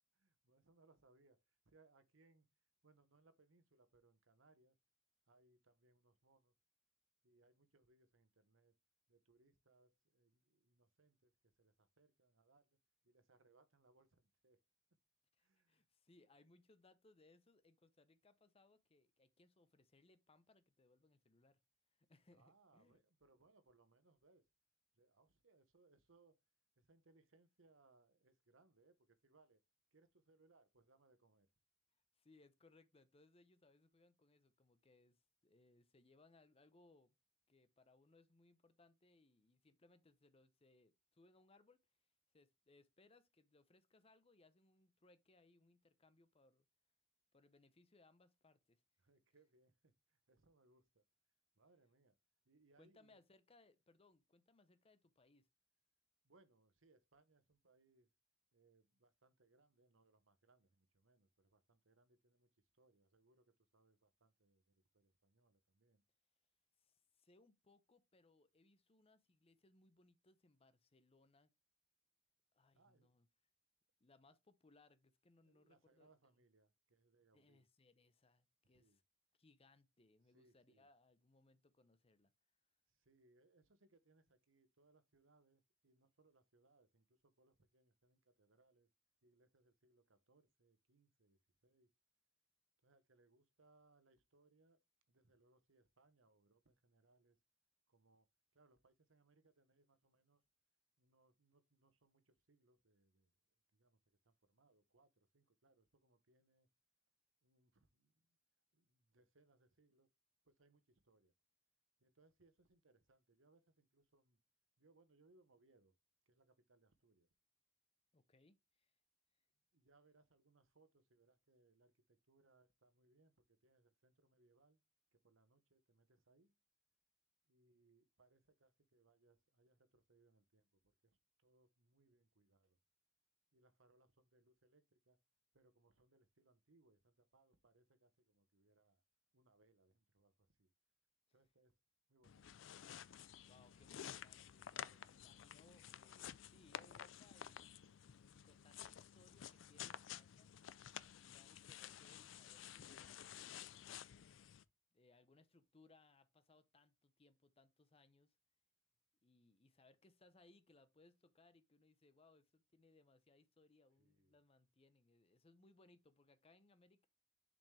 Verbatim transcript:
Bueno, eso no lo sabía. Sí, a- aquí en, bueno, no en la península, pero en Canarias hay también unos monos y hay muchos vídeos en internet de turistas eh, inocentes que se les acercan a darle y les arrebatan la bolsa entera. Sí, hay muchos datos de esos. En Costa Rica ha pasado que hay que ofrecerle pan para que te devuelvan el celular. Ah, ve- pero bueno, por lo menos ves. De, ah, hostia, eso, eso, esa inteligencia es grande, ¿eh? Porque si vale, ¿quieres tu celular? Pues dame de comer. Sí, es correcto. Entonces ellos a veces juegan con eso, como que es- eh, se llevan al- algo que para uno es muy importante y, y simplemente se los se suben a un árbol, te, es- te esperas que le ofrezcas algo y hacen un trueque ahí, un intercambio por, por el beneficio de ambas partes. Qué bien, eso me gusta. Madre mía. Y, y hay, Cuéntame y- acerca de, perdón, cuéntame acerca de tu país. bueno, sí, España es un país eh, bastante grande, no de los más grandes, ni mucho menos, pero es bastante grande y tiene mucha historia. Seguro que tú sabes bastante de, de la historia española también. Sé un poco, pero he visto unas iglesias muy bonitas en Barcelona. Ay, Ah, no. La más popular, que es que no, no la recuerdo Sagrada ahorita. Familia, que es de Debe Gaudí. ser esa, que es Sí, gigante. Me sí, sí. gustaría algún momento conocerla. Sí, e- eso sí que tienes aquí, todas las ciudades, y no solo las ciudades, incluso pueblos pequeños tienen catedrales, iglesias del siglo catorce, quince, dieciséis. Entonces, al que le gusta la historia, desde luego sí, España o Europa en general es como, claro, los países en América tenéis más o menos unos, no, no son muchos siglos de, de, digamos, de que se han formado, cuatro, cinco, claro, esto como tiene un- decenas de siglos, pues hay mucha historia. Y entonces sí, eso es interesante. Yo a veces incluso, yo, bueno, yo vivo en Oviedo, que es la capital de Asturias. Ok. Y ya verás algunas fotos y verás que la arquitectura está muy bien porque tienes el centro medieval, que por la noche te metes ahí y parece casi que vayas, hayas retrocedido en el tiempo, porque es todo muy bien cuidado. Y las farolas son de luz eléctrica, pero como son del estilo antiguo y están tapados, parece casi como que hubiera una vela dentro o algo así. Entonces es muy bonito. Wow, qué impresionante. Me, me imagino, eh, sí, Europa y, y con tanta historia que tiene España, ir ahí conocer y saber que, que eh, alguna estructura ha pasado tanto tiempo, tantos años, y, y saber que estás ahí, que la puedes tocar y que uno dice, wow, esto tiene demasiada historia, aún Sí, las mantienen. E- Eso es muy bonito, porque acá en América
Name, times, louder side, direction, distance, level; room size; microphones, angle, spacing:
voice 1, 0.1-2.5 2.8-4.8 5.3-6.5 7.2-8.8 9.1-12.8 13.0-14.6 15.4-15.8 22.3-24.5 24.9-26.4 26.8-29.6 29.9-31.5 49.0-51.0 51.5-52.2 52.4-53.2 56.2-58.1 58.5-66.0 72.7-73.1 75.4-77.6 78.7-79.0 80.3-80.9 82.9-88.9 89.2-91.9 92.8-97.4 97.9-98.3 98.5-100.4 101.0-103.3 103.7-106.7 107.4-108.4 108.7-110.1 110.4-111.3 112.0-114.4 114.8-116.0 116.3-117.3 119.7-124.8 125.1-126.5 127.4-132.8 133.5-135.2 135.5-139.0 139.3-140.7 141.3-141.8 142.1-142.6 164.0-164.4, right 3 dB, 85° right, 1.1 m, -74 dB
voice 2, 15.4-21.6 21.9-23.0 32.1-37.2 37.5-41.8 42.3-46.7 47.3-48.8 52.8-55.5 66.8-71.5 72.5-73.3 74.0-76.1 77.3-79.0 79.4-82.3 118.1-118.9 143.4-147.8 148.3-150.5 151.2-154.0 154.9-158.3 159.2-167.1, left 2 dB, 30° left, 0.7 m, -70 dB
sound 1, 142.2-154.6, left 10 dB, 70° left, 0.4 m, -53 dB
7.2 x 5.1 x 3.2 m
head